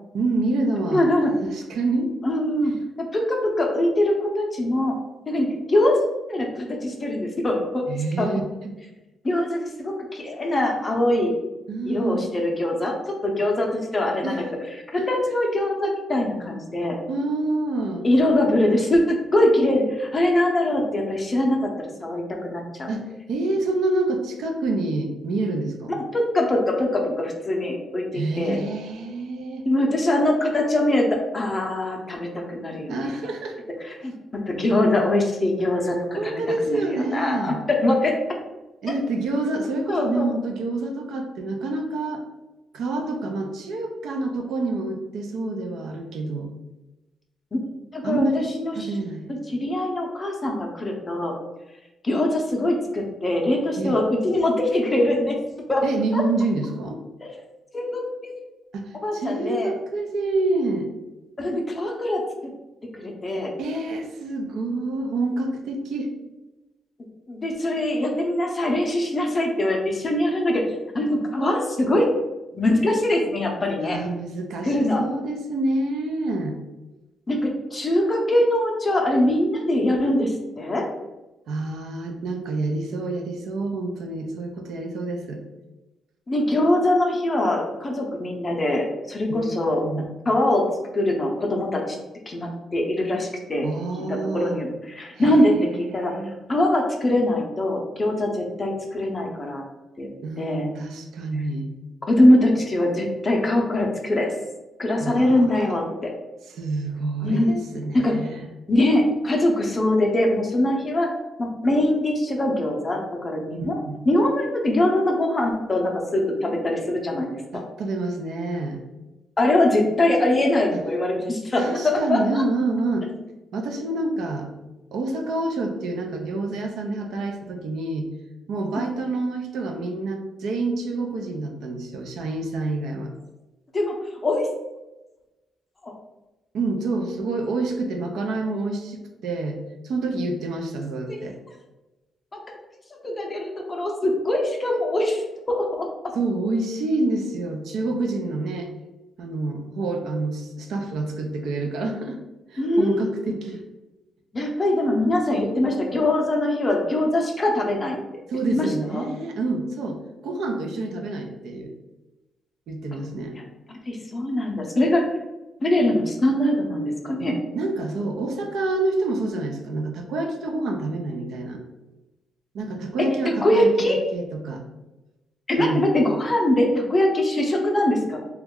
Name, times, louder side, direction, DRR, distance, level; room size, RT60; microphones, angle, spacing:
voice 1, 0.1-1.0 1.4-2.1 7.9-8.7 11.7-12.3 14.1-14.4 15.0-15.1 17.1-18.1 22.9-25.9 28.1-29.7 32.9-33.6 36.1-37.6 38.8-42.2 42.7-46.5 48.0-48.4 48.7-49.3 53.8-54.0 55.8-57.0 58.7-60.9 63.6-66.1 73.8-76.5 81.5-85.4 89.3-90.0 93.6-94.6 95.1-96.3 100.2-101.7 105.0-105.7 106.5-108.4 113.6-113.9 117.5-118.8 120.7-120.8 121.6-123.1 123.5-124.5 124.9-128.1 128.5-133.1 136.5-139.6 139.8-141.4 146.1-148.7 149.2-152.2 152.5-153.6 158.3-161.7 162.7-163.4 167.5-171.6 172.5-174.6 175.6-175.9, right 2 dB, 75° right, 3 dB, 0.5 m, -27 dB
voice 2, 0.9-1.3 2.2-2.7 3.1-5.0 5.3-6.0 6.3-7.9 8.2-8.3 9.2-11.3 11.9-14.4 14.9-17.0 18.0-21.7 22.0-22.9 25.9-28.6 29.7-33.1 33.8-36.3 36.7-37.5 37.8-38.1 39.9-40.3 47.5-47.6 47.9-48.8 49.5-51.3 52.0-55.4 55.7-55.8 56.1-56.2 57.2-57.3 57.7-58.3 59.0-59.7 61.4-62.2 63.0-63.5 67.3-70.7 70.9-72.1 72.5-74.0 74.6-75.0 77.3-80.9 86.3-89.8 90.3-90.7 90.9-92.0 92.3-93.7 94.1-96.1 96.5-99.6 100.0-100.1 100.4-100.7 102.1-104.3 104.8-106.1 107.2-107.5 107.9-108.2 108.7-111.1 111.4-117.6 119.4-122.4 133.7-133.9 134.2-134.5 135.8-135.9 141.1-141.2 142.3-142.6 143.0-145.9 152.6-153.0 154.3-158.0 158.5-158.7 158.9-159.1 163.7-165.0 165.6-167.4 173.3-174.0 175.5-178.2, left 1 dB, 25° left, 1 dB, 0.5 m, -22 dB
3.0 x 2.3 x 3.6 m, 1.0 s
cardioid pair, 150°, 0 cm